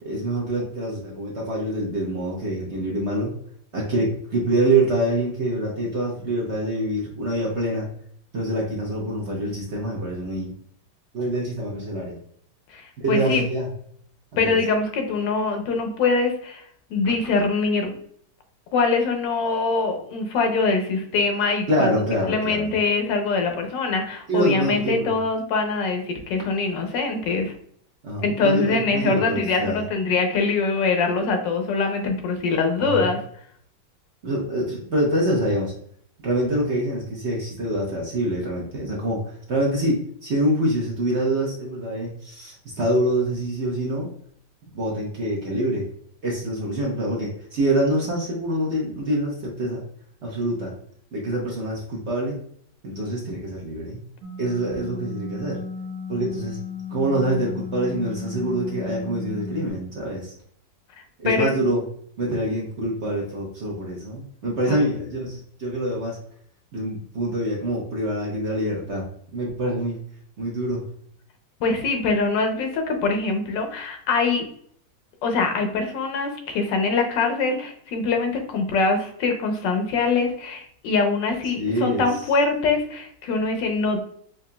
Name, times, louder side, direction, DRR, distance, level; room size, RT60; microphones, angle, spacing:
voice 1, 0.0-3.3 3.7-7.9 8.3-10.6 11.1-12.2 13.0-13.7 14.3-14.6 21.7-22.7 24.3-25.2 28.0-29.8 32.8-33.1 34.2-35.7 36.2-44.1 44.7-45.8 46.2-49.8 50.2-50.7 51.1-52.4 52.8-54.0 54.4-55.6 56.1-56.6 56.9-60.3 61.2-61.8 62.2-66.2 66.7-70.0 70.4-70.8 81.6-82.1, right 1 dB, 50° right, -3 dB, 1.0 m, -25 dB
voice 2, 12.7-13.4 14.4-16.6 16.9-18.0 18.7-21.9 22.3-27.5 28.2-33.2 61.2-61.5 64.7-64.8 71.6-74.4 75.2-84.0, left 4 dB, 80° left, 5 dB, 1.4 m, -23 dB
sound 1, 54.2-59.7, left 3 dB, 70° right, 1.3 m, -34 dB
4.8 x 2.7 x 2.2 m, 0.63 s
omnidirectional pair, 1.9 m